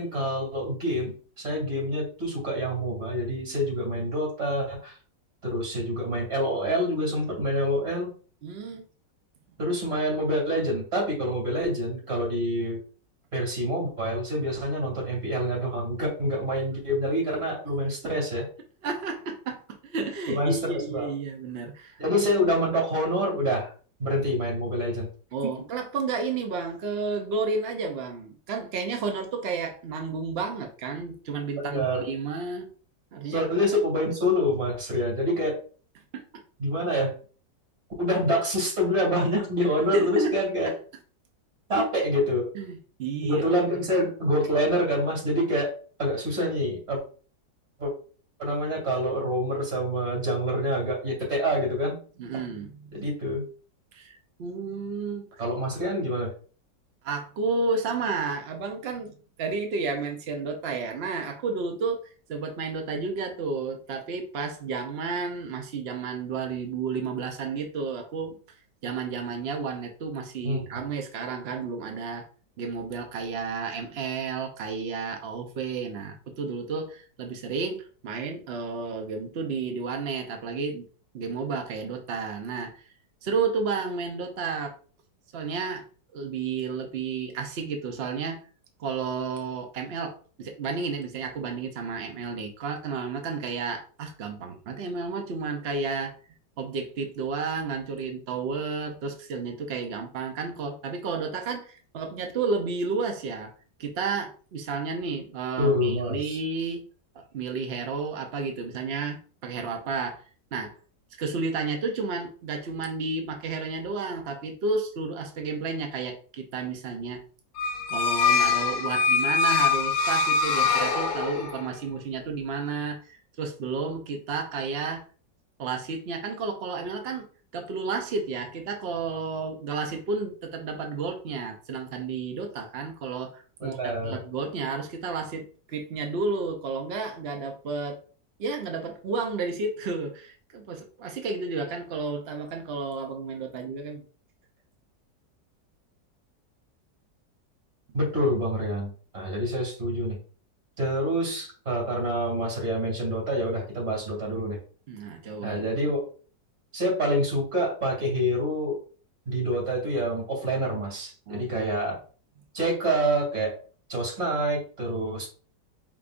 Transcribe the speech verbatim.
Kalau game, saya gamenya tuh suka yang MOBA, jadi saya juga main Dota, terus saya juga main LOL, juga sempat main LOL, hmm. terus main Mobile Legends. Tapi kalau Mobile Legends, kalau di versi mobile, saya biasanya nonton M P L-nya doang, nggak, nggak main game lagi karena lumayan stres ya. Lumayan stres banget. Iya, benar. Jadi saya udah mentok honor, udah berhenti main Mobile Legends. Oh, kenapa nggak ini bang, ke Glorin aja bang? Kan kayaknya honor tuh kayak nanggung banget kan, cuman bintang lima. Soalnya saya main solo mas ya, jadi kayak gimana ya? Udah dark sistemnya banyak di honor, terus kan kayak capek gitu. Iya. Kebetulan kan saya gold laner kan mas, jadi kayak agak susah nih. Apa namanya kalau roamer sama junglernya agak ya T T A gitu kan? Mm-hmm. Jadi itu. Hmm, kalau Mas Rian gimana? Aku sama, abang kan tadi itu ya mention Dota ya. Nah, aku dulu tuh sempat main Dota juga tuh, tapi pas zaman masih zaman dua ribu lima belasan gitu. Aku zaman-zamannya Onenet tuh masih hmm. rame, sekarang kan belum ada game mobile kayak M L, kayak A O V. Nah, aku tuh dulu tuh lebih sering main uh, game tuh di di Onenet, apalagi game mobile kayak Dota. Nah, seru tuh bang main Dota, soalnya lebih lebih asik gitu. Soalnya kalau M L bandingin ya, misalnya aku bandingin sama M L nih, kalau kenalnya kan kayak ah gampang, nanti M L mah cuman kayak objektif doang, ngancurin tower, terus skillnya itu kayak gampang kan. Kok tapi kalau Dota kan mapnya tuh lebih luas ya. Kita misalnya nih uh, milih milih hero apa gitu, misalnya pakai hero apa. Nah, kesulitannya itu cuman gak cuman dipakai hero-nya doang, tapi itu seluruh aspek gameplaynya. Kayak kita misalnya kalau naruh ward di mana harus pas itu, biar kita tuh tahu informasi musuhnya tuh di mana. Terus belum kita kayak lasitnya kan, kalau kalau M L kan gak perlu lasit ya, kita kalau gak lasit pun tetap dapat goldnya. Sedangkan di Dota kan kalau dapat goldnya harus kita lasit creepnya dulu, kalau enggak nggak dapet ya nggak dapat uang dari situ. Pasti kayak gitu juga kan kalau utama kan kalau abang main Dota juga kan. Betul bang Rian. Nah jadi saya setuju nih. Terus uh, karena Mas Rian mention Dota, ya udah kita bahas Dota dulu deh. Nah, coba. Nah jadi saya paling suka pakai hero di Dota itu yang offlaner mas. Hmm. Jadi kayak C K, kayak Chaos Knight, terus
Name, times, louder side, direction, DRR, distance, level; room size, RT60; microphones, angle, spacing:
voice 1, 0.0-4.9 5.4-8.1 9.6-12.8 13.3-18.5 20.3-21.1 22.0-23.7 24.0-25.1 31.6-32.0 33.3-35.6 36.6-37.1 38.0-40.7 41.7-42.5 43.2-45.7 46.0-47.0 47.8-47.9 48.4-52.0 52.9-53.4 55.4-56.3 70.4-70.7 105.6-106.4 133.6-134.2 147.9-150.2 150.8-154.6 155.4-156.0 156.7-158.8 159.3-162.0 162.5-163.5 163.9-165.3, equal, 35° right, -2 dB, 2.5 m, -26 dB
voice 2, 8.4-8.9 18.8-22.0 25.3-32.7 33.1-33.5 36.1-36.3 39.8-40.3 40.7-40.8 41.7-41.8 42.5-43.4 52.2-53.0 53.9-55.4 57.0-68.4 68.8-72.3 72.6-80.9 81.1-82.8 83.2-84.8 85.3-85.9 86.1-88.4 88.8-96.1 96.6-103.5 103.8-106.8 107.1-110.2 110.5-110.7 111.2-117.2 117.9-125.0 125.6-127.3 127.5-138.0 138.4-144.0 154.9-155.8 161.3-161.7, right 4 dB, 75° right, 4 dB, 0.5 m, -32 dB
sound 1, 117.6-121.7, left 5 dB, 70° left, 1.2 m, -24 dB
5.0 x 3.5 x 2.5 m, 0.40 s
omnidirectional pair, 1.9 m